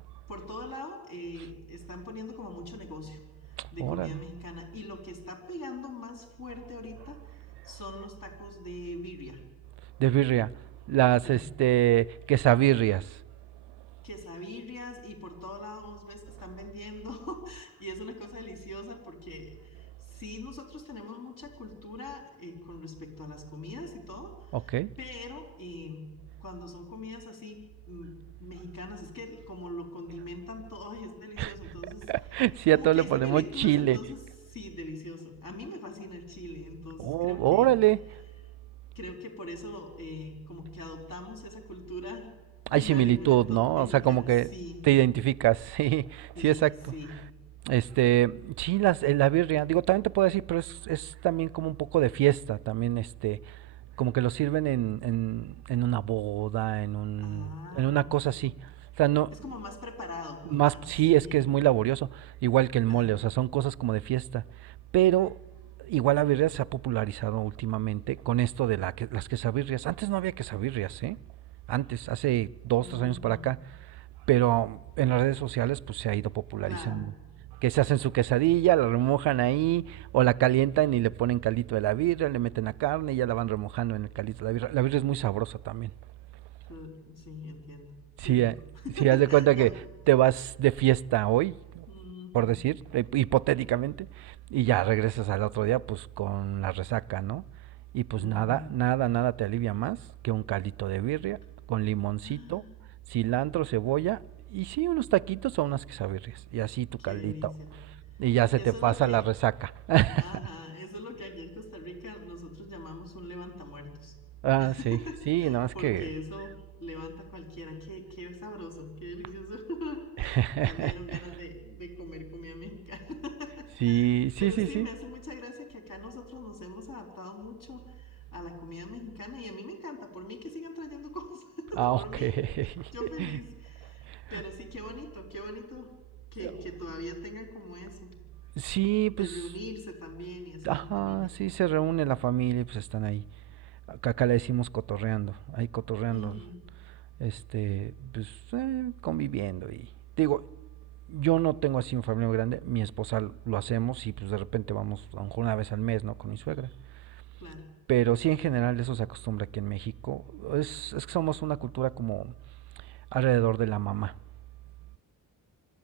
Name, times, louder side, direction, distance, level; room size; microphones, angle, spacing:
voice 1, 0.3-3.2 3.4-7.2 7.6-9.4 11.2-11.4 14.0-26.1 26.4-27.6 27.9-32.1 32.7-37.7 38.9-42.3 42.6-44.9 46.3-46.7 46.9-47.1 57.2-58.5 59.4-60.9 61.1-61.5 62.9-63.1 72.8-73.5 76.7-77.0 86.7-87.9 88.2-88.5 88.8-89.7 91.9-92.6 98.1-98.7 102.2-102.8 107.0-107.7 108.6-109.2 110.2-114.1 114.6-135.9 136.3-138.1 139.1-141.4 146.1-146.6 157.4-157.7, left 1 dB, 55° left, 4.7 m, -42 dB
voice 2, 3.6-4.2 10.0-10.5 10.9-13.1 24.5-24.9 31.4-31.5 32.1-34.0 37.0-38.0 42.7-44.5 44.8-46.7 47.6-53.6 54.0-57.5 57.7-58.5 59.0-59.3 60.5-65.3 65.8-71.2 71.7-73.6 74.3-77.1 77.6-85.9 88.2-88.5 89.0-89.7 90.1-91.9 92.3-97.4 97.9-100.0 100.2-101.4 101.7-102.6 103.1-104.2 104.5-107.5 108.2-110.2 114.4-115.0 115.3-116.1 120.2-121.2 123.8-124.9 131.8-133.4 134.1-134.2 136.4-136.5 138.6-139.3 140.6-143.2 143.9-146.3 147.2-149.9 150.2-150.4 151.1-156.7 157.9-162.3 163.1-164.1, right 15 dB, 90° right, 0.5 m, -26 dB
26.0 x 12.0 x 9.0 m
cardioid pair, 105°, 39 cm